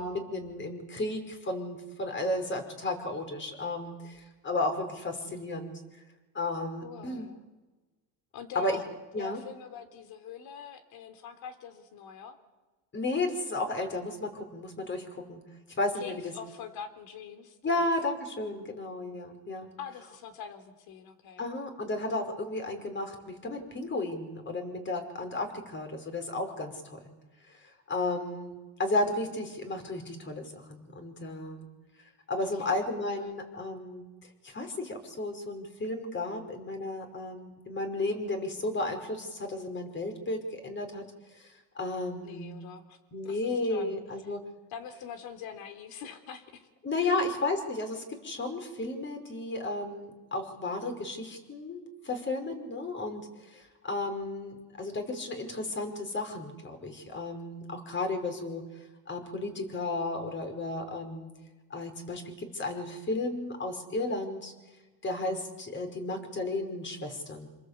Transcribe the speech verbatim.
mitten im im Krieg von von also, es war total chaotisch, ähm, aber auch wirklich faszinierend. Ähm, Cool. Und aber der ich der ja? Film über diese Höhle in Frankreich, das ist neuer? Ne, das ist auch älter, muss man gucken, muss man durchgucken. Ich weiß nicht mehr, wie „Caves das of Forgotten Dreams“, der Ja, heißt danke der. schön, genau, ja, ja. Ah, das ist von zweitausendzehn, okay. Aha, und dann hat er auch irgendwie einen gemacht mit ich glaube, mit Pinguinen oder mit der Antarktika oder so, der ist auch ganz toll. Ähm, also, er hat richtig macht richtig tolle Sachen und, ähm aber so im Ja, Allgemeinen, okay. ähm ich weiß nicht, ob's so so 'n Film gab in meiner ähm, in meinem Leben, der mich so beeinflusst hat, dass er mein Weltbild geändert hat. Ne, Ähm, oder? Das ist schon ne, also da müsste man schon sehr naiv sein. na ja, ich weiß nicht. Also, es gibt schon Filme, die, ähm, auch wahre Geschichten verfilmen, ne? Und, ähm, also, da gibt's schon interessante Sachen, glaube ich, ähm, auch grade über so, äh, Politiker oder über, ähm äh, zum Beispiel gibt's einen Film aus Irland, der heißt, äh, „Die Magdalenen-Schwestern“.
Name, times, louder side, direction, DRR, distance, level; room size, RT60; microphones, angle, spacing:
voice 1, 0.0-5.7 6.3-7.3 8.6-8.8 9.1-9.4 12.9-15.4 15.8-16.3 17.6-19.7 21.4-27.0 27.5-31.7 32.3-34.1 34.4-41.0 41.3-42.6 43.1-44.4 46.8-58.6 59.1-61.3 61.7-64.5 65.0-67.5, left 2 dB, 30° left, 5 dB, 5.5 m, -33 dB
voice 2, 6.8-7.4 8.3-8.8 9.2-12.4 15.9-17.9 19.8-21.5 32.6-32.8 33.1-33.3 42.2-43.0 43.2-44.0 44.7-46.7 47.0-47.3, left 7 dB, 65° left, 8 dB, 3.7 m, -44 dB
28.5 x 20.0 x 8.4 m, 1.3 s
supercardioid pair, 110°, 40 cm